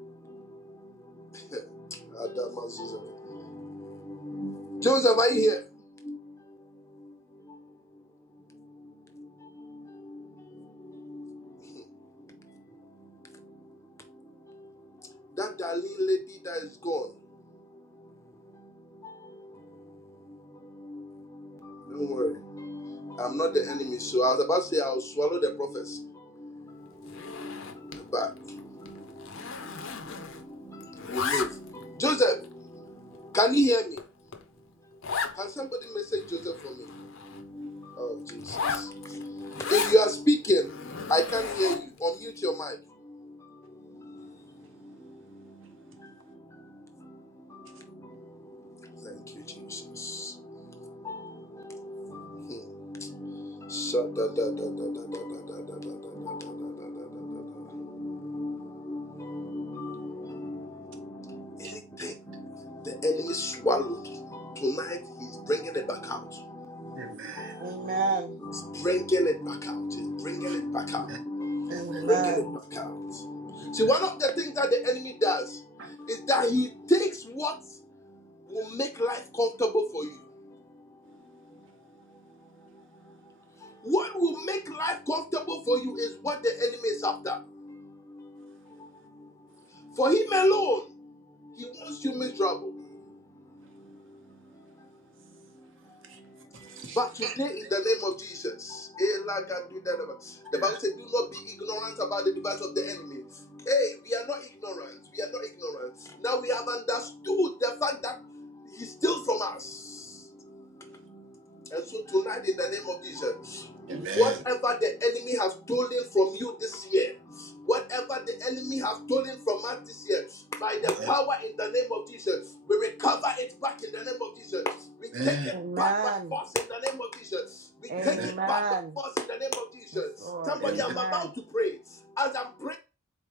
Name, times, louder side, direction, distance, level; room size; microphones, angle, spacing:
voice 1, 2.4-2.9 4.3-5.6 6.1-6.2 15.4-16.2 16.5-17.1 21.9-22.3 23.2-25.7 28.1-28.3 31.1-31.5 32.0-32.3 33.3-33.8 35.4-35.7 36.1-36.4 38.0-38.2 39.7-40.6 41.1-41.7 42.0-42.1 42.4-42.7 51.1-51.2 53.2-53.3 53.7-55.3 56.3-56.7 57.3-57.4 57.8-58.6 58.9-59.0 59.3-60.1 60.4-60.6 62.0-62.1 63.0-63.9 64.6-65.0 65.5-65.6 65.9-66.2 67.4-67.5 68.5-71.0 71.3-72.9 73.7-75.4 76.1-77.1 77.4-77.5 78.5-80.1 83.9-87.4 90.0-90.8 92.0-92.6 97.0-97.1 97.4-98.1 99.0-99.6 99.9-100.0 100.6-101.2 101.7-102.9 103.7-104.2 105.2-105.3 105.6-105.7 106.2-107.0 107.3-108.1 109.0-109.5 111.7-111.8 112.1-113.3 114.2-116.5 116.9-117.1 117.7-119.7 120.1-120.2 120.6-122.0 122.3-122.4 122.7-123.7 124.1-124.2 124.5-124.6 125.2-125.4 125.8-125.9 126.3-126.4 126.8-126.9 127.3-127.4 128.1-128.2 128.5-128.6 129.4-129.6 130.0-130.1 130.5-131.3 131.5-131.7 132.2-132.8, left 1 dB, 15° left, 0.5 m, -27 dB
Zipper (clothing), 27.0-28.1 28.4-28.6 28.9-30.5 30.8-31.8 32.4-32.5 33.1-33.2 33.6-33.7 34.0-34.1 34.3-34.4 35.0-35.4 35.8-35.9 36.1-37.4 38.4-40.0 40.6-42.0, left 5 dB, 65° left, 0.6 m, -34 dB
voice 2, 61.6-62.2 66.9-67.6 70.4-70.6 71.0-71.2 71.7-72.0 73.6-73.9 75.8-75.9 96.0-96.2 96.5-97.4 97.6-97.7 100.5-100.8 113.9-114.4 120.8-121.1 125.1-125.5 128.0-128.3 130.6-130.8, right 3 dB, 65° right, 0.9 m, -37 dB
voice 3, 67.6-68.4 71.7-72.6 125.5-126.4 127.9-129.0 129.9-131.3, right 4 dB, 40° right, 0.4 m, -31 dB
4.2 x 3.4 x 3.0 m
head